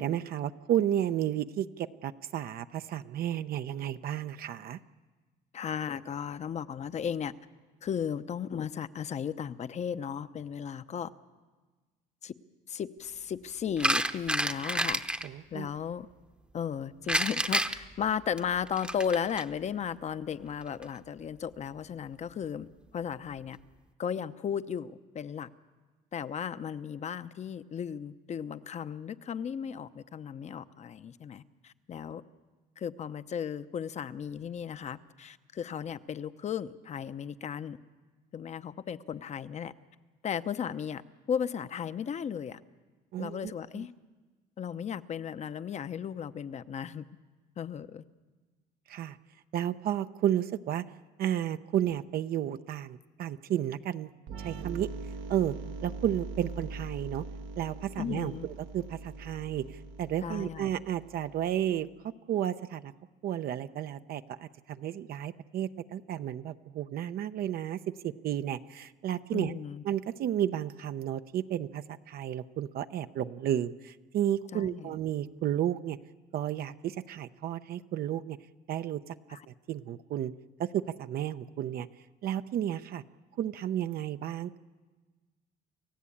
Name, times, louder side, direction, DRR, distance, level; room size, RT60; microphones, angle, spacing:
voice 1, 0.0-4.8 15.2-15.7 43.1-43.9 48.9-49.2 49.5-50.8 51.2-54.1 54.4-54.9 55.3-55.6 55.8-57.2 57.6-61.9 62.3-62.9 63.2-69.5 69.8-76.0 76.3-78.4 78.7-79.0 79.5-80.3 80.6-81.9 82.2-83.0 83.4-84.5, right 11 dB, 65° right, 9 dB, 0.7 m, -32 dB
voice 2, 5.5-7.3 7.8-11.1 12.2-12.3 12.7-15.0 15.5-16.1 16.5-22.7 22.9-23.6 24.0-25.5 26.1-32.2 32.8-37.8 38.3-39.7 40.2-41.0 41.3-42.6 43.2-43.9 44.6-47.0 47.6-48.0 58.0-58.5 60.2-60.7 69.3-69.8 74.5-74.9 79.3-79.5, left 8 dB, 40° left, 13 dB, 0.8 m, -35 dB
sound 1, 13.8-15.3 17.1-19.4 20.6-20.8, right 1 dB, 5° right, 0.9 m, -29 dB
sound 2, 54.3-61.8, right 3 dB, 80° right, 1.3 m, -42 dB
29.0 x 15.5 x 8.6 m, 1.3 s
cardioid pair, 110°, 17 cm